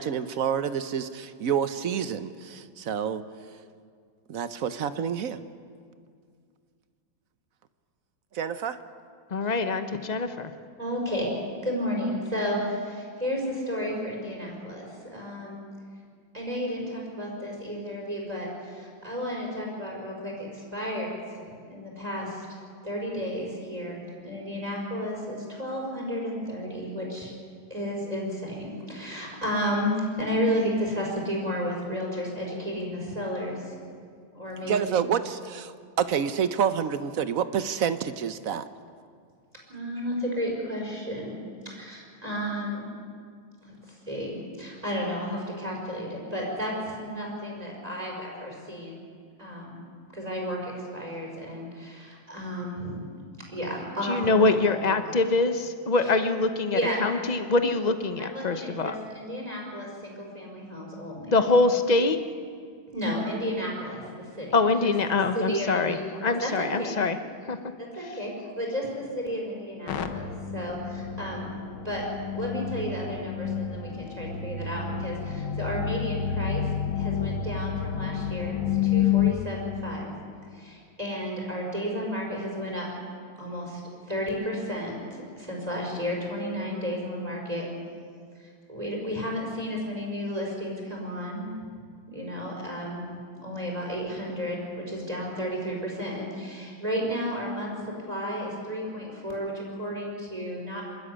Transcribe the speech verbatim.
In Florida, this is your season. So that's what's happening here. Jennifer? All right, on to Jennifer. Okay, good morning. So here's the story for Indianapolis. Um, I know you didn't talk about this, either of you, but I wanted to talk about real quick expireds in the past thirty days here in Indianapolis is twelve thirty, which is insane. Um, and I really think this has to do more with realtors educating the sellers. Or maybe Jennifer, what's, okay, you say twelve thirty. What percentage is that? Uh, that's a great question. Um, let's see. I don't know. I'll have to calculate it. But that's nothing that I've ever seen because um, I work expireds and um, yeah. Do you know what your active is? What are you looking at? Yeah. A county? What are you looking at, first of all? Indianapolis single-family homes only. The whole state? No, Indianapolis, the city. Oh, Indianapolis. Oh, I'm sorry. I'm That's sorry. Okay. I'm sorry. That's okay. But just the city of Indianapolis. So, um, but let me tell you the other numbers, and then we can try to figure that out. Because so our median price has went down from last year. It's two forty-seven five, and our days on market has went up almost thirty percent since last year, twenty-nine days on the market. We, we haven't seen as many new listings come on, you know, um, only about eight hundred, which is down thirty-three percent. And right now, our month supply is three point four, which according to not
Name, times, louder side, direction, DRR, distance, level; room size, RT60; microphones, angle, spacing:
voice 1, 0.0-3.2 4.3-5.4 8.3-8.8 34.6-38.6, right 8 dB, 60° right, 12 dB, 0.9 m, -28 dB
voice 2, 9.3-10.5 54.0-58.9 61.3-62.2 64.5-67.2 67.5-67.6, left 3 dB, 65° left, 9 dB, 0.4 m, -24 dB
voice 3, 10.8-11.3 11.6-15.6 16.3-22.5 22.8-27.3 27.7-33.7 34.3-34.9 39.7-41.4 41.6-42.9 43.6-49.0 49.4-49.8 50.1-53.1 53.5-54.4 55.0-55.1 56.0-56.1 56.7-57.1 58.2-61.4 62.9-64.6 65.1-66.0 66.4-66.9 67.8-71.5 71.8-76.6 77.0-80.1 80.5-82.9 83.4-83.8 84.1-87.7 88.4-91.5 92.1-93.0 93.4-100.8, equal, 15° right, -2 dB, 5.4 m, -32 dB
sound 1, 69.9-79.3, left 8 dB, 80° left, 1.9 m, -29 dB
24.0 x 13.0 x 10.0 m, 2.1 s
omnidirectional pair, 2.2 m